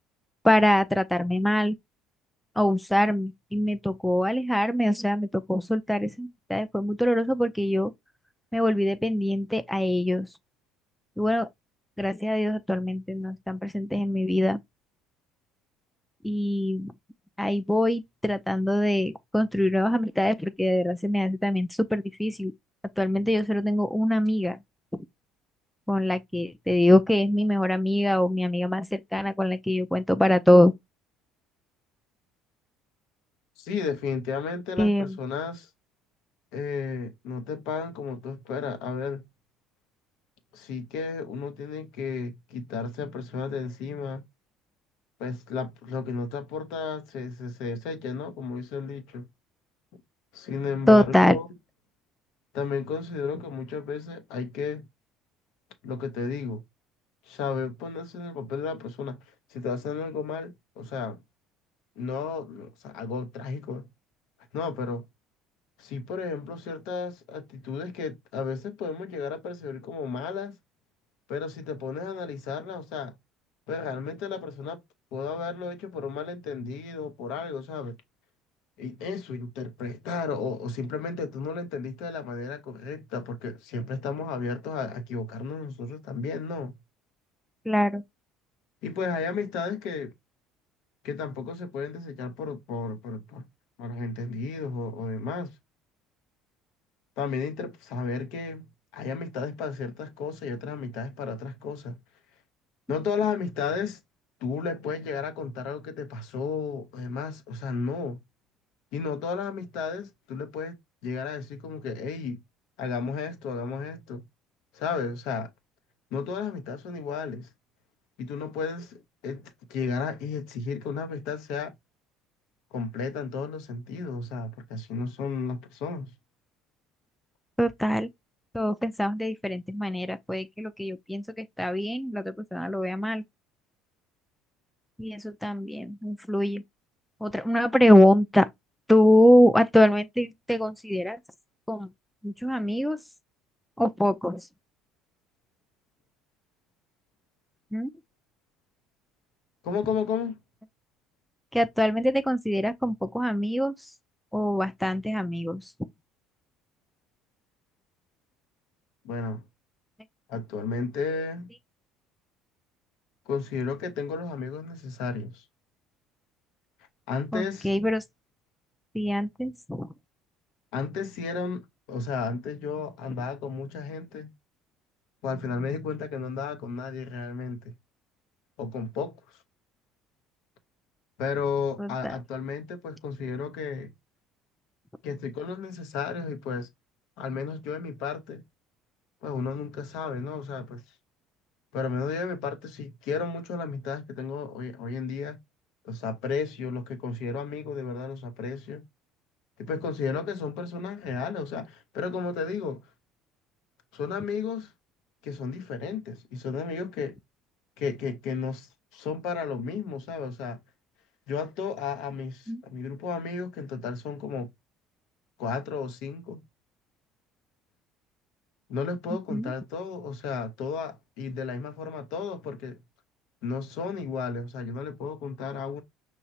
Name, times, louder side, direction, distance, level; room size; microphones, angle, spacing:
voice 1, 0.4-1.8 2.6-7.9 8.5-10.3 11.2-11.5 12.0-14.6 16.2-16.9 17.4-22.5 23.0-24.6 24.9-25.1 25.9-30.7 34.8-35.1 50.9-51.4 87.7-88.0 127.6-128.1 128.5-133.2 135.0-136.6 137.2-138.5 138.9-141.2 141.7-141.9 142.2-143.0 143.8-144.4 147.7-147.9 151.5-153.7 154.3-155.6 167.3-168.0 168.9-169.9 181.8-181.9 212.5-212.6 219.3-219.5, left 1 dB, 5° left, 0.5 m, -23 dB
voice 2, 33.6-35.7 36.5-39.2 40.5-44.2 45.2-49.3 50.3-51.5 52.5-54.9 55.8-56.6 57.3-59.2 59.5-61.2 62.0-63.9 64.5-65.1 65.8-70.6 71.3-73.1 73.7-74.8 75.1-78.0 78.8-86.7 88.8-90.1 91.0-93.5 93.8-95.5 97.2-98.7 98.9-102.0 102.9-104.0 104.4-108.2 108.9-110.8 111.0-112.4 112.8-114.2 114.7-115.5 116.1-117.5 118.2-121.7 122.7-126.1 149.6-150.4 159.0-159.4 160.3-161.5 163.3-165.4 167.1-167.7 170.7-174.3 175.2-177.7 178.6-179.2 181.2-183.9 185.0-186.7 187.2-188.4 189.2-190.8 191.7-195.4 195.8-198.8 199.6-202.8 203.9-204.7 205.2-207.1 207.8-210.6 211.3-214.5 215.4-216.4 218.7-222.8 223.4-225.8, left 5 dB, 65° left, 0.9 m, -33 dB
5.6 x 3.1 x 2.7 m
hypercardioid pair, 65°, 0 cm